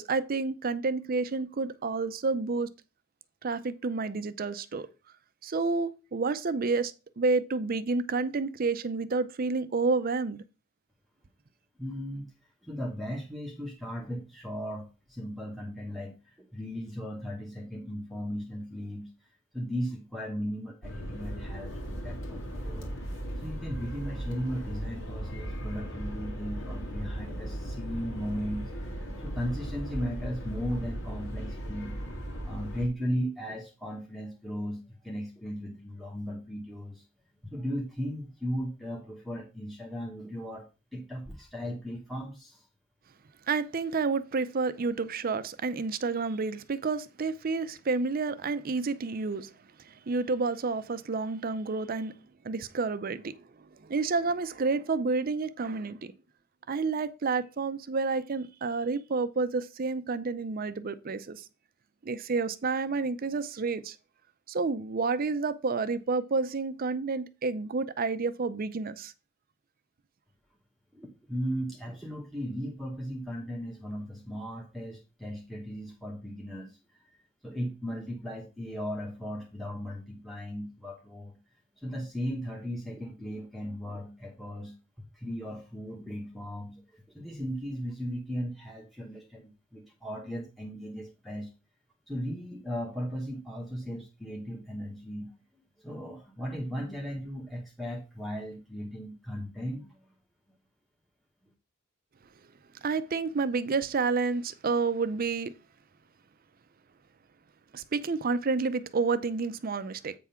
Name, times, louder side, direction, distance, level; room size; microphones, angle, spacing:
voice 1, 0.0-2.7 3.4-4.9 5.4-10.4 43.5-49.5 49.8-52.1 52.4-56.1 56.7-61.5 62.0-64.0 64.5-69.1 102.8-105.5 107.7-110.1, right 4 dB, 45° right, 0.5 m, -30 dB
voice 2, 11.8-12.3 12.6-19.1 19.5-22.9 23.4-31.9 32.4-37.0 37.4-42.6 70.9-76.7 77.4-81.4 81.8-84.7 85.1-91.5 92.1-95.3 95.8-100.0, equal, ahead, 1.0 m, -36 dB
sound 1, 20.8-32.9, right 1 dB, 70° left, 2.2 m, -37 dB
8.4 x 3.6 x 5.7 m
head